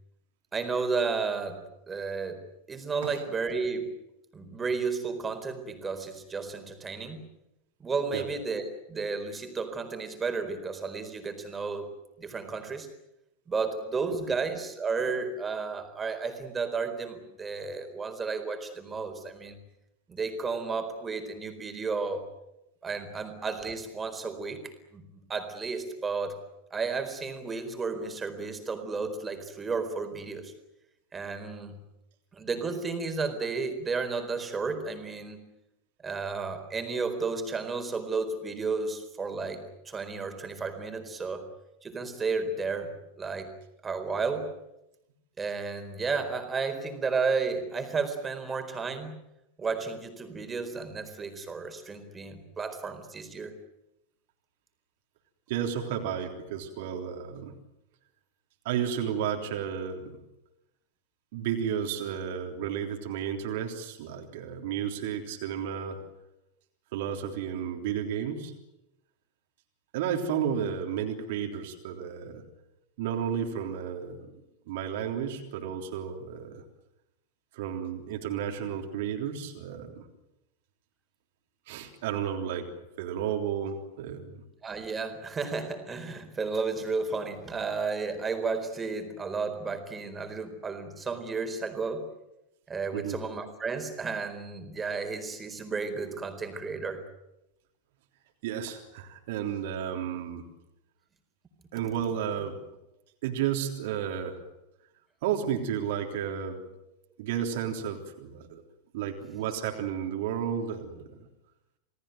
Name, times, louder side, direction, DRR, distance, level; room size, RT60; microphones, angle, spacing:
voice 1, 0.5-2.4 2.7-3.9 4.3-7.2 7.8-11.9 12.2-12.9 13.5-19.6 20.1-22.3 22.8-24.6 24.9-26.4 26.7-30.5 31.1-31.8 32.3-35.4 36.0-41.5 41.8-43.5 43.8-44.5 45.4-49.2 49.6-53.5 84.6-92.1 92.7-97.0, right 4 dB, 15° right, 7 dB, 4.3 m, -32 dB
voice 2, 55.5-57.5 58.7-60.2 61.3-66.0 66.9-68.6 69.9-72.5 73.0-74.3 74.7-76.6 77.5-80.1 81.7-82.7 83.0-84.4 92.9-93.2 98.4-100.5 101.7-102.6 103.2-104.4 105.2-106.6 107.2-108.6 108.9-111.2, right 8 dB, 50° right, 3 dB, 3.4 m, -32 dB
28.5 x 19.0 x 9.3 m, 0.90 s
figure-of-eight pair, 90°, 0 cm